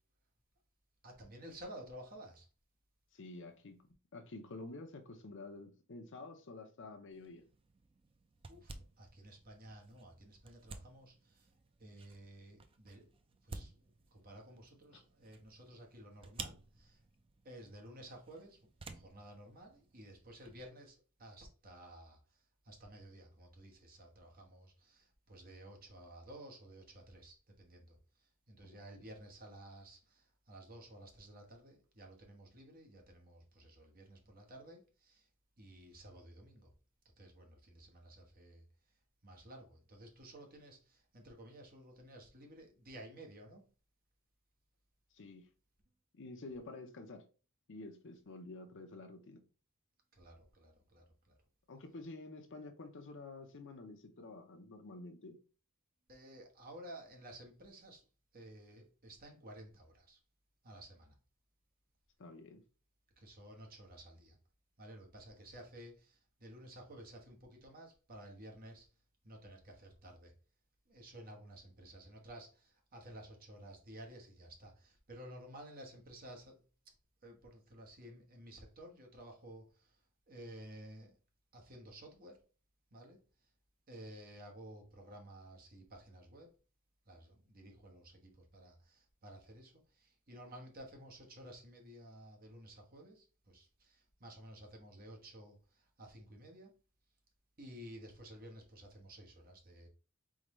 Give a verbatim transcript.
Ah, ¿también el sábado trabajabas? Sí, aquí, aquí en Colombia se acostumbra el, el sábado solo hasta mediodía. Uf, aquí en España no, aquí en España trabajamos eh, de, pues comparado con vosotros, eh, nosotros aquí lo normal es de lunes a jueves, jornada normal, y después el viernes hasta, hasta mediodía, como tú dices, ah, trabajamos pues de ocho a dos o de ocho a tres dependiendo. Entonces ya el viernes a las, a las dos o a las tres de la tarde ya lo tenemos libre y ya tenemos pues eso, el viernes por la tarde y sábado y domingo. Entonces, bueno, el fin de semana se hace más largo. Entonces tú solo tienes, entre comillas, solo tenías libre día y medio, ¿no? Sí, y sería para descansar. Y después volvía otra vez a la rutina. Claro, claro, claro, claro. Aunque pues sí, en España, ¿cuántas horas semanales se trabajan normalmente? Eh, ahora en las empresas eh, está en cuarenta horas a la semana, Está bien. que son ocho horas al día. ¿Vale? Lo que pasa es que se hace de lunes a jueves, se hace un poquito más para el viernes no tener que hacer tarde. Eso en algunas empresas, en otras hacen las ocho horas diarias y ya está. Pero lo normal en las empresas, eh, por decirlo así, en, en mi sector, yo trabajo eh, haciendo software, ¿vale? Eh, hago programas y páginas web, las dirijo en los equipos para, para hacer eso. Y normalmente hacemos ocho horas y media de lunes a jueves, pues más o menos hacemos de ocho a cinco y media. Y después el viernes pues hacemos seis horas de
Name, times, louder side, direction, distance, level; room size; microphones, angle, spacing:
voice 1, 1.0-2.5 8.5-11.5 11.8-13.1 13.4-17.0 17.4-18.7 18.9-22.4 22.6-35.3 35.6-36.7 37.2-38.6 39.2-43.7 50.1-51.4 56.1-58.0 58.3-60.2 60.6-61.1 63.2-64.4 64.8-68.9 69.2-70.3 70.9-76.6 77.2-80.0 80.3-81.2 81.5-82.4 82.9-83.2 83.9-86.5 87.1-96.7 97.6-99.9, right 1 dB, 40° right, 1.2 m, -54 dB
voice 2, 3.1-3.8 4.1-7.4 14.9-15.0 28.6-28.8 45.1-45.5 46.1-47.2 47.7-49.4 51.7-55.4 62.2-62.6, left 2 dB, 55° left, 0.7 m, -49 dB
sound 1, 7.1-20.7, right 4 dB, 25° right, 0.4 m, -54 dB
4.4 x 3.7 x 3.1 m
head